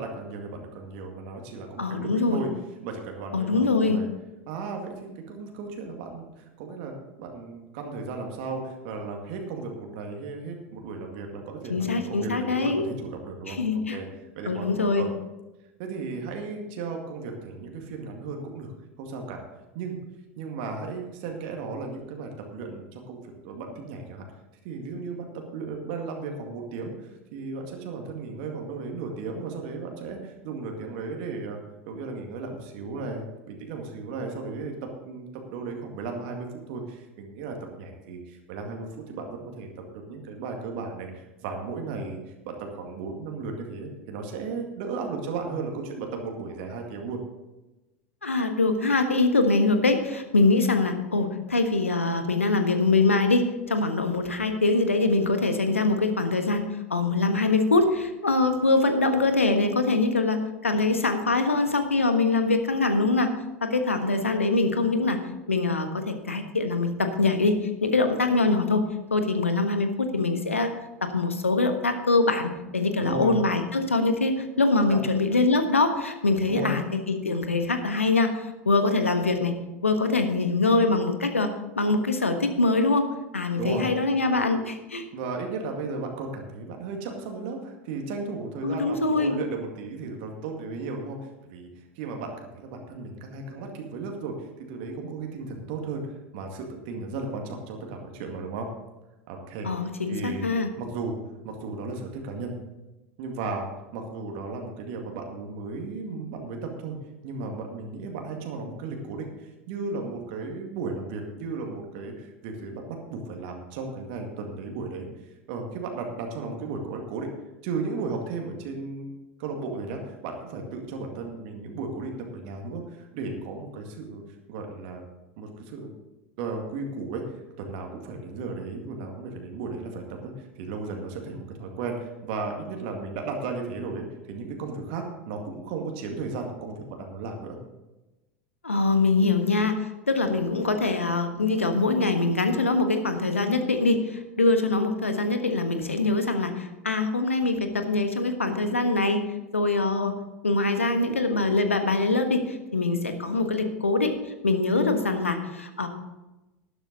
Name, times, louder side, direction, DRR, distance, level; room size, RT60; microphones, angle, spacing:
voice 1, 0.0-2.5 2.8-4.1 4.5-14.1 14.4-15.1 15.8-18.7 19.0-19.4 19.7-20.0 20.4-24.3 24.6-25.2 25.5-26.9 27.3-31.6 31.9-39.7 39.9-47.2 73.0-73.4 74.9-75.0 76.5-76.8 83.6-84.0 85.1-91.7 92.0-96.0 96.3-98.7 99.3-99.7 100.1-100.5 100.8-101.2 101.4-102.5 103.2-103.7 103.9-107.0 107.2-115.1 115.5-117.3 117.6-124.2 124.5-125.1 125.4-125.9 126.4-127.2 127.6-137.6, right 4 dB, 50° right, 2 dB, 2.1 m, -35 dB
voice 2, 1.8-2.4 3.3-4.0 11.7-12.8 13.5-14.0 14.5-15.0 48.2-56.6 56.9-60.4 60.6-63.3 63.6-65.2 65.5-68.8 69.1-70.7 71.0-79.5 79.8-81.5 81.7-83.1 83.3-85.0 88.6-89.3 99.6-100.7 138.6-149.2 149.5-150.1 150.4-154.1 154.4-155.9, left 3 dB, 80° left, 7 dB, 1.3 m, -23 dB
12.5 x 11.5 x 4.0 m, 1.0 s
figure-of-eight pair, 80°, 7 cm